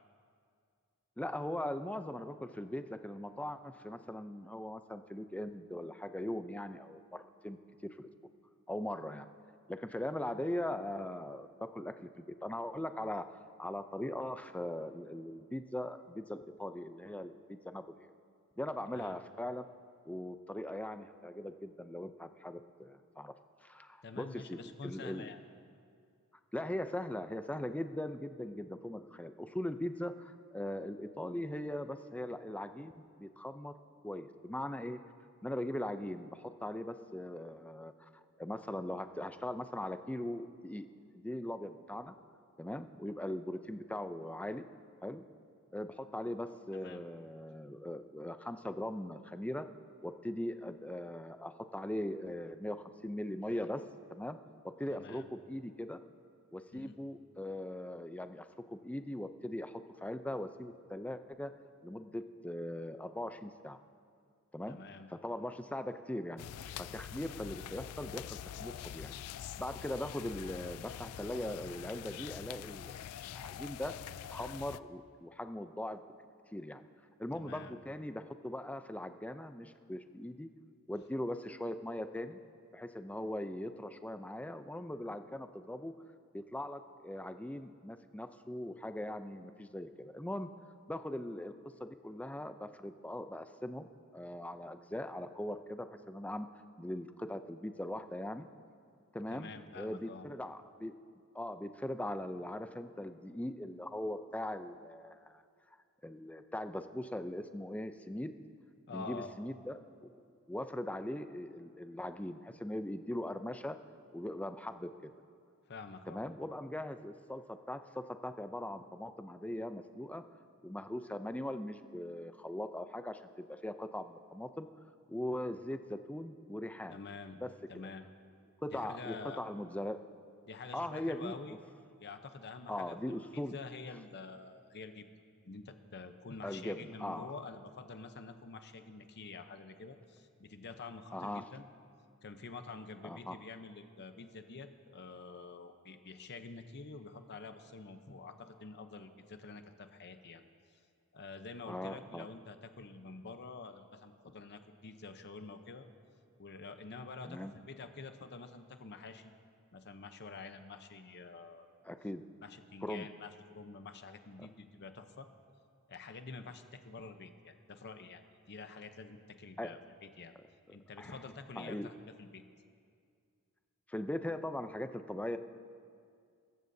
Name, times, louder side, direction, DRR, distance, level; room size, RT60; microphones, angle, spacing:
voice 1, 1.2-8.1 8.7-9.2 9.7-13.3 13.6-18.1 18.6-19.7 20.1-23.3 23.6-25.3 26.5-33.7 34.0-35.0 35.4-38.1 38.4-40.9 41.1-42.1 42.6-44.7 45.0-45.2 45.7-49.7 50.0-53.8 54.1-54.4 54.8-56.0 56.5-59.7 60.0-61.5 61.8-63.8 64.5-64.8 65.1-66.5 66.8-68.3 68.6-69.1 69.6-73.0 73.3-73.9 74.3-76.0 76.5-76.8 77.2-80.5 80.9-82.4 82.7-85.9 86.3-90.5 90.9-91.5 91.8-96.5 96.8-98.5 99.1-99.5 99.7-100.9 101.3-105.4 106.0-108.3 108.9-110.1 110.5-113.8 114.1-115.1 116.1-120.2 120.6-124.7 125.1-127.0 127.4-127.5 128.6-130.0 130.7-131.4 132.7-133.6 136.4-137.3 141.1-141.4 143.0-143.4 151.7-152.3 157.2-157.5 161.8-162.2 162.8-163.1 169.6-169.7 171.0-171.2 171.6-171.9 173.9-175.4, left 1 dB, 5° left, 9 dB, 0.4 m, -40 dB
voice 2, 18.9-19.2 24.0-25.4 46.7-47.0 54.9-55.3 56.7-57.0 64.7-65.1 77.3-77.8 99.3-100.3 108.9-109.3 115.7-116.2 126.9-127.4 127.7-128.1 128.7-129.4 130.5-131.6 132.0-135.1 135.4-141.7 142.2-150.4 151.1-155.8 156.4-159.3 159.7-161.7 162.4-165.3 165.9-170.3 170.7-171.9 172.2-172.4, left 4 dB, 50° left, 8 dB, 0.7 m, -48 dB
sound 1, 66.4-74.8, left 9 dB, 80° left, 0.3 m, -45 dB
22.5 x 14.0 x 2.7 m, 2.2 s
head